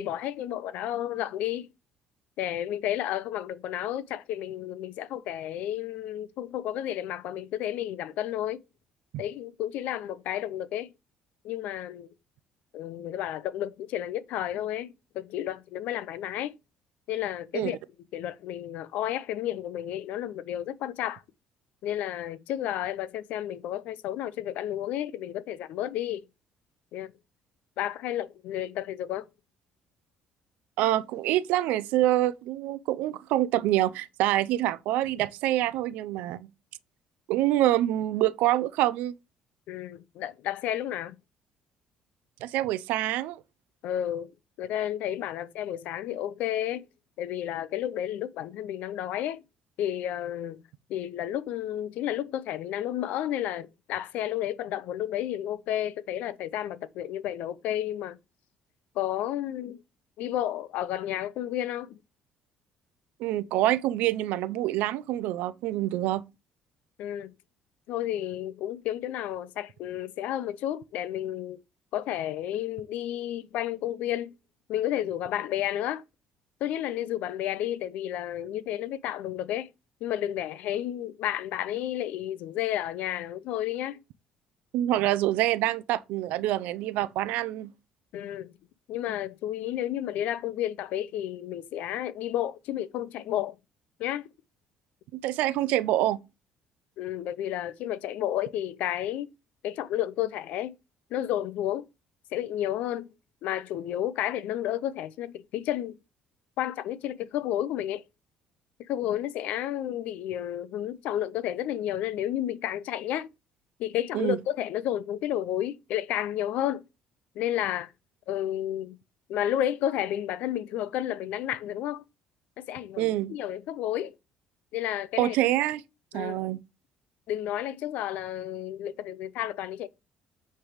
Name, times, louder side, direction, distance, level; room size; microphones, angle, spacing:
voice 1, 0.0-1.7 2.4-8.6 9.2-10.9 11.4-12.1 12.7-16.5 17.1-17.8 18.1-21.2 21.8-26.2 26.9-27.1 27.8-29.3 39.7-41.2 43.8-44.3 44.6-46.8 47.2-49.4 49.8-50.6 50.9-58.2 58.9-59.8 60.2-62.0 67.0-67.3 67.9-71.6 71.9-74.3 74.7-76.0 76.6-79.7 80.0-84.0 88.1-88.5 88.9-93.5 94.0-94.3 97.0-99.3 99.6-100.7 101.1-101.9 102.3-103.1 103.4-106.0 106.6-108.0 108.9-113.3 113.8-116.8 117.4-117.9 118.3-119.0 119.3-122.0 122.6-124.1 124.7-125.4 126.1-126.4 127.3-129.9, left 12 dB, 75° left, 0.6 m, -31 dB
voice 2, 30.8-36.5 37.3-39.1 42.4-43.4 63.2-66.2 84.7-87.7 95.1-96.2 114.1-114.4 123.0-123.3 125.2-125.8 126.1-126.6, right 14 dB, 85° right, 0.5 m, -26 dB
8.7 x 3.4 x 5.0 m
cardioid pair, 130°, 3 cm